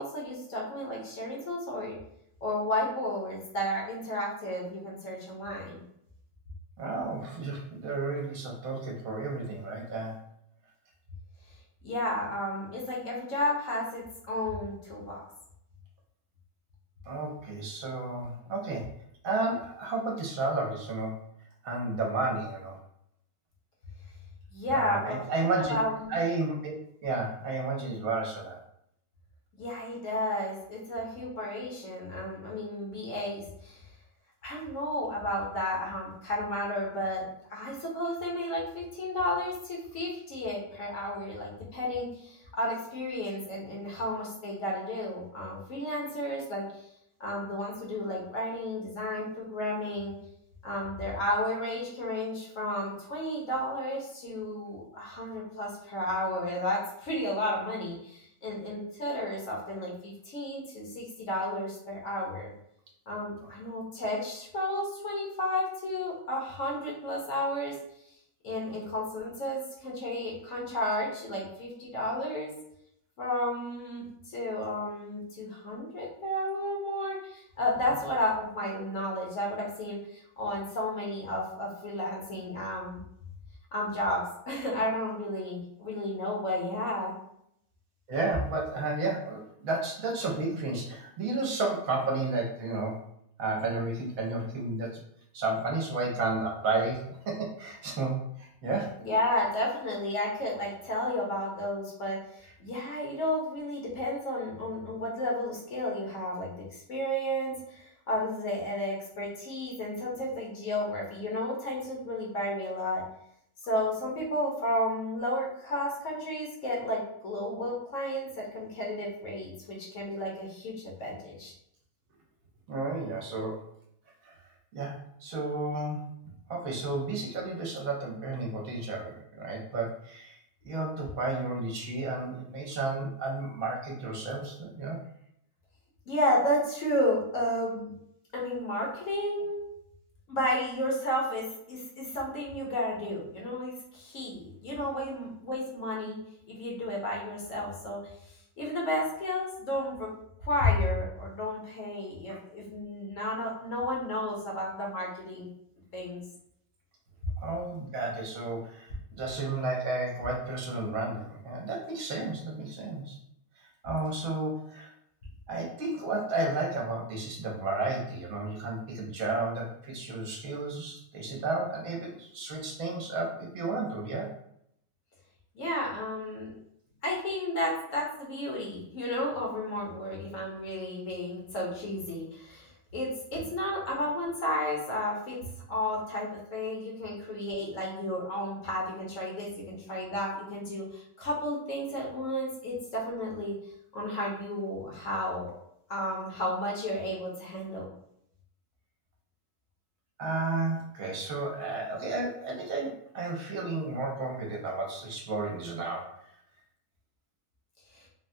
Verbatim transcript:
also use document like sharing tools or or whiteboards that are interactive you can search online. Oh, there really is a toolkit for everything, right? Uh, Yeah, um, it's like every job has its own toolbox. okay, so okay. And how about the salaries, you know, and the money, you know? Uh, Yeah, I, I let's talk imagine, about I yeah, I imagine it's worse. Uh, yeah, it does. It's a humoration. Um, I mean B As. I don't know about that um kind of matter, but I suppose they made like fifteen dollars to fifty per hour, like depending on experience and, and how much they gotta do. Um, freelancers like um the ones who do like writing, design, programming, um, their hour range can range from twenty dollars to a hundred plus per hour. That's pretty a lot of money. And and tutors often like fifteen to sixty dollars per hour. um, I know tech roles twenty-five to one hundred plus hours, and, and consultants can, cha- can charge like fifty dollars from to um two hundred per hour or more. Uh, that's what I, of my knowledge. That what I've seen on so many of, of freelancing um um jobs. I don't really really know, but yeah. yeah, but uh, yeah, that's that's a big thing. Do you know some company like you know? Uh, can you repeat? Can you repeat that some companies why can apply? so yeah, Yeah, definitely. I could like tell you about those, but yeah, it all really depends on on, on what level of skill you have, like the experience, obviously, and the expertise, and sometimes like geography. You know, times would really vary a lot. So some people from lower cost countries get like global clients at competitive rates, which can be like a huge advantage. oh yeah. So yeah, so okay, so basically there's a lot of earning potential, right? But you have to find your niche and niche and, and market yourselves. You know, Yeah, that's true. Um, I mean, marketing by yourself is, is is something you gotta do, you know, it's key. You don't waste, waste money if you do it by yourself. So even the best skills don't require or don't pay if if none of, no one knows about the marketing things. oh, got it. So that seems like a quite personal branding. Yeah, that makes sense. That makes sense. Oh, so I think what I like about this is the variety. You know, you can pick a job that fits your skills, taste it out, and even switch things up if you want to. Yeah. Yeah, um I think that's that's the beauty, you know, of remote work, if I'm really being so cheesy. it's it's not about one size uh, fits all type of thing. You can create like your own path. You can try this, you can try that, you can do couple things at once. It's definitely on how you how um how much you're able to handle. Uh, okay, so uh, okay, I, I think I'm, I'm feeling more confident about exploring this now.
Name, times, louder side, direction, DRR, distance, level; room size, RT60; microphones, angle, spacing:
voice 1, 0.0-2.0 2.4-5.8 11.8-15.2 24.5-25.2 25.6-26.1 29.6-33.8 34.4-37.2 37.5-46.8 47.2-50.2 50.6-62.5 63.1-67.7 68.4-72.5 73.2-80.0 80.4-83.0 83.7-87.1 99.0-113.0 113.6-121.5 136.1-137.9 138.3-139.6 140.3-146.2 146.5-148.0 148.6-150.1 150.4-155.5 155.9-156.2 175.5-176.5 177.0-185.4 185.7-193.6 193.9-195.6 195.9-197.9 207.9-208.1, left 1 dB, 60° left, -2 dB, 1.0 m, -32 dB
voice 2, 6.8-10.2 17.0-19.0 19.2-21.3 21.6-22.8 24.7-25.8 26.1-26.8 27.0-28.6 63.4-63.5 88.1-93.0 93.4-95.0 95.3-99.0 122.7-123.7 124.2-126.1 126.5-130.4 130.6-135.0 152.3-152.4 157.4-163.2 163.6-164.9 165.5-174.3 183.4-183.5 200.2-206.2, right 3 dB, 70° right, -1 dB, 1.0 m, -32 dB
3.3 x 2.1 x 2.6 m, 0.72 s
omnidirectional pair, 1.6 m